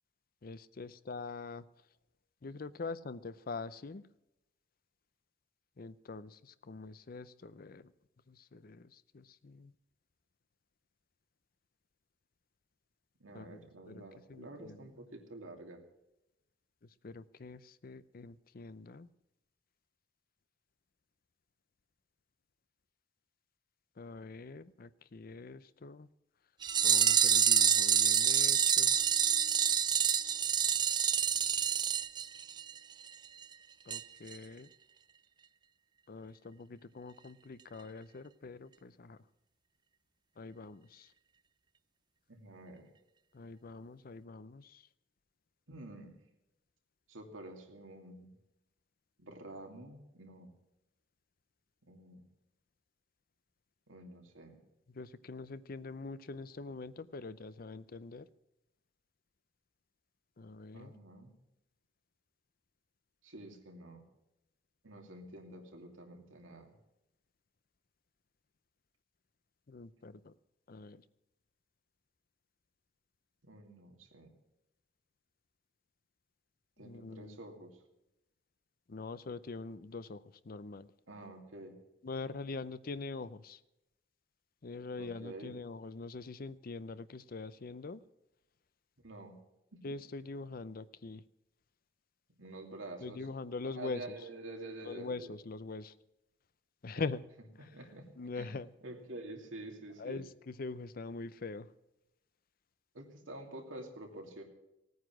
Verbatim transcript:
Este está, yo creo que bastante fácil. Entonces, ¿cómo es esto? A ver, vamos a hacer este así. A A ver, ver, la, espero la que se palabra está un entienda. poquito larga. Espero que se entienda. A ver, aquí esto. Vamos a hacer el dibujo bien hecho. Ok. Ah, está un poquito como complicado de hacer, pero pues ajá. Ahí vamos. A ver. Ahí vamos, ahí vamos. Hmm, Eso parece un ramo, no, un- uy, no sé. Yo sé que no se entiende mucho en este momento, pero ya se va a entender. A ver. Ajá. Sí, es que no, no se entiende absolutamente nada. mm, Perdón. A ver. Uy, no sé. Tiene tres mm, ojos. No, solo tiene un- dos ojos, normal. Ah, ok, Bueno, en realidad no tiene ojos. En realidad ok. no tiene ojos. No sé si se entienda lo que estoy haciendo. No, ¿Qué estoy dibujando aquí? unos Estoy brazos. dibujando los Ah, ya, ya, huesos. ya, ya, ya, ya, Los ya. huesos, los huesos. Ok, sí, sí, sí. Es que ese dibujo estaba muy feo. Es que estaba un poco desproporcionado.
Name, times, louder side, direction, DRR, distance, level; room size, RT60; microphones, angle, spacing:
voice 1, 0.4-1.6 2.4-4.0 5.8-7.9 8.3-9.7 13.3-13.6 13.9-14.0 14.3-14.9 17.0-19.1 24.0-26.1 26.8-29.0 33.9-34.7 36.1-39.2 40.4-41.1 43.3-44.8 54.9-58.3 60.4-60.9 69.7-70.3 70.7-71.0 76.8-77.4 78.9-80.9 82.0-83.6 84.6-88.0 89.8-91.2 93.0-94.0 94.8-95.9 96.8-97.2 98.2-98.7 100.0-101.7, left 3 dB, 50° left, 16 dB, 0.5 m, -44 dB
voice 2, 13.2-15.8 42.3-42.9 45.7-46.1 47.1-48.3 49.2-50.5 51.9-52.2 53.9-54.6 60.7-61.3 63.2-64.0 64.8-66.8 73.4-74.3 76.8-77.8 81.1-81.8 84.9-85.5 89.0-89.4 89.7-89.9 92.4-93.3 93.6-95.4 96.9-97.1 97.7-98.5 98.8-100.2 102.9-104.4, right 2 dB, 90° right, 2 dB, 2.6 m, -48 dB
sound 1, 26.6-32.8 33.1-33.2 33.4-33.5 33.9-34.0 34.3-34.4, right 8 dB, 20° right, 0.4 m, -27 dB
17.5 x 9.4 x 6.1 m, 0.89 s
head